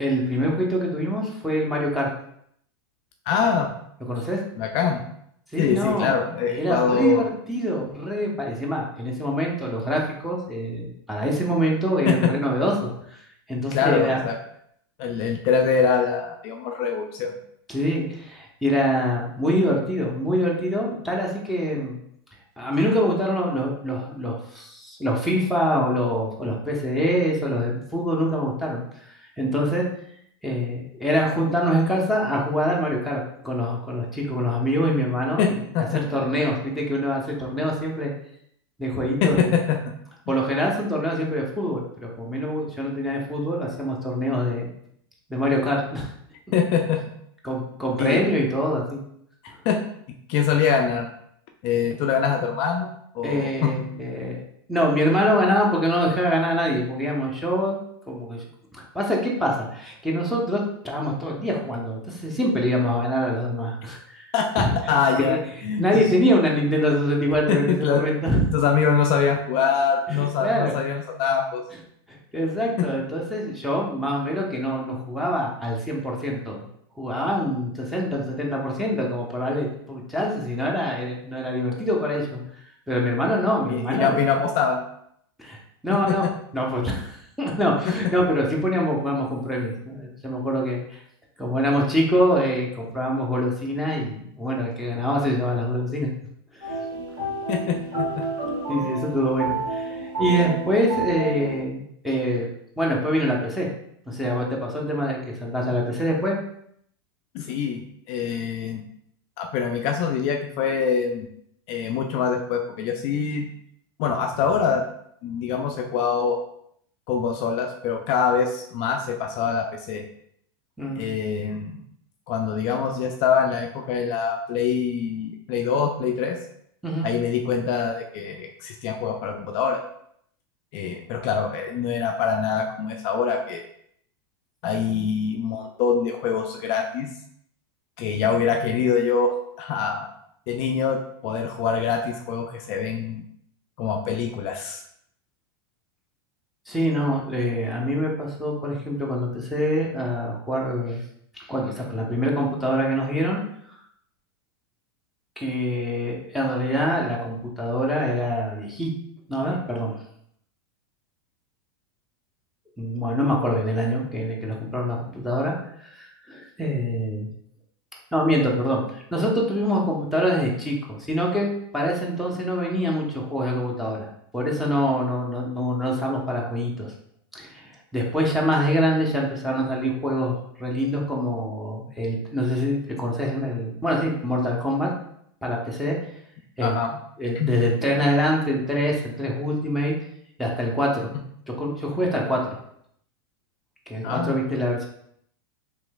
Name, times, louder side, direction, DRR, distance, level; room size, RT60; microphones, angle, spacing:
voice 1, 0.0-2.1 4.1-4.4 5.5-6.2 6.5-13.2 13.5-14.2 17.7-22.0 22.6-28.8 29.1-29.8 30.4-35.6 35.9-38.1 38.8-39.5 40.3-44.7 45.3-46.1 47.4-49.0 53.2-54.4 54.7-57.8 58.1-58.4 58.7-64.2 64.6-64.7 65.1-65.4 65.8-68.5 70.4-70.7 72.1-76.6 77.0-82.4 82.9-84.2 85.4-85.6 85.8-86.3 86.5-90.8 91.4-96.1 96.6-96.8 98.7-102.5 102.8-103.7 104.1-106.4 120.8-121.1 126.8-127.1 146.7-151.0 151.3-153.4 155.4-158.9 159.3-160.0 162.8-165.5 165.9-167.3 168.1-174.1 174.3-176.9 177.3-184.9 185.4-186.0 186.6-186.8 187.2-189.9 190.4-191.1 191.5-192.6 193.9-194.9, equal, ahead, -3 dB, 0.7 m, -25 dB
voice 2, 3.3-3.7 4.6-5.0 5.6-7.3 12.1-12.3 13.7-14.4 15.0-17.4 35.4-36.1 39.2-39.8 46.5-47.0 48.0-48.2 49.7-49.8 50.3-51.1 51.6-52.9 53.1-53.9 64.3-66.0 67.5-71.6 72.8-72.9 83.7-84.8 85.9-86.3 87.9-88.0 97.5-98.3 98.8-98.9 107.3-108.8 109.4-111.3 111.7-113.5 114.0-114.8 115.2-116.4 117.1-120.0 121.0-121.8 122.3-126.4 127.0-129.8 130.7-133.7 134.6-137.1 138.0-140.1 140.5-143.2 143.8-144.8 186.6-187.0 187.3-187.6 194.0-194.4, left 7 dB, 45° left, 4 dB, 0.3 m, -24 dB
sound 1, 96.6-101.6, right 3 dB, 50° right, 1.5 m, -29 dB
3.0 x 3.0 x 2.2 m, 0.69 s
hypercardioid pair, 110°, 13 cm